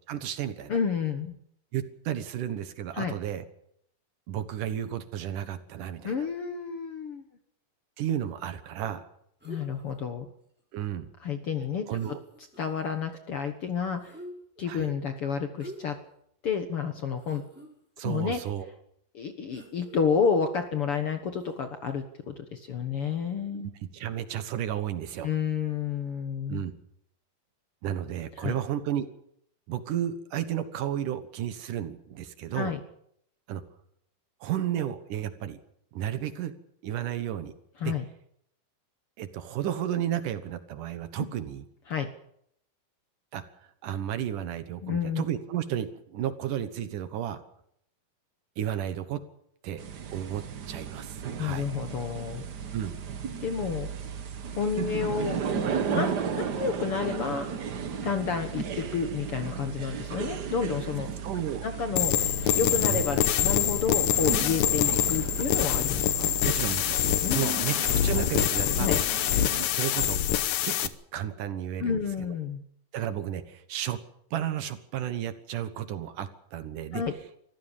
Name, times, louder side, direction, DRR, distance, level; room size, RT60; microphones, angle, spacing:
voice 1, 0.1-0.8 1.7-3.4 4.3-6.2 8.0-9.1 10.7-11.1 11.9-12.2 14.7-14.9 18.0-18.7 23.5-25.3 26.5-26.7 27.8-29.1 29.7-32.7 33.5-33.6 34.4-35.6 35.9-36.5 36.8-37.5 37.8-37.9 39.2-41.6 43.3-43.4 43.8-47.4 48.6-49.2 49.6-49.8 50.1-51.6 52.7-53.0 61.2-61.7 62.9-63.0 66.4-67.0 67.3-68.9 69.7-70.2 70.6-72.0 72.9-74.0 74.3-77.0, right 10 dB, 70° right, 11 dB, 2.7 m, -32 dB
voice 2, 0.7-1.4 2.9-3.1 6.0-7.2 9.4-10.3 11.2-11.9 12.6-14.2 14.6-16.0 16.4-17.4 18.0-18.4 19.1-23.7 25.2-26.6 28.4-28.6 32.5-32.8 37.8-38.1 41.2-41.3 41.9-42.1 44.8-45.2 51.4-52.4 53.4-53.9 54.6-55.4 55.9-57.5 58.0-61.1 61.6-62.1 62.5-66.3 67.2-67.7 68.8-69.0 71.8-72.6 76.9-77.1, left 6 dB, 55° left, 7 dB, 1.7 m, -30 dB
sound 1, 9.4-10.0 11.6-11.7 11.9-12.9 14.0-14.6 15.6-16.1 16.6-16.7 17.2-17.7 19.5-20.4 21.4-21.6, equal, 5° right, 4.3 m, -46 dB
sound 2, 49.8-69.7, right 6 dB, 85° right, 0.9 m, -35 dB
sound 3, 62.0-70.9, left 11 dB, 75° left, 2.6 m, -25 dB
24.5 x 15.5 x 7.3 m, 0.70 s
omnidirectional pair, 4.1 m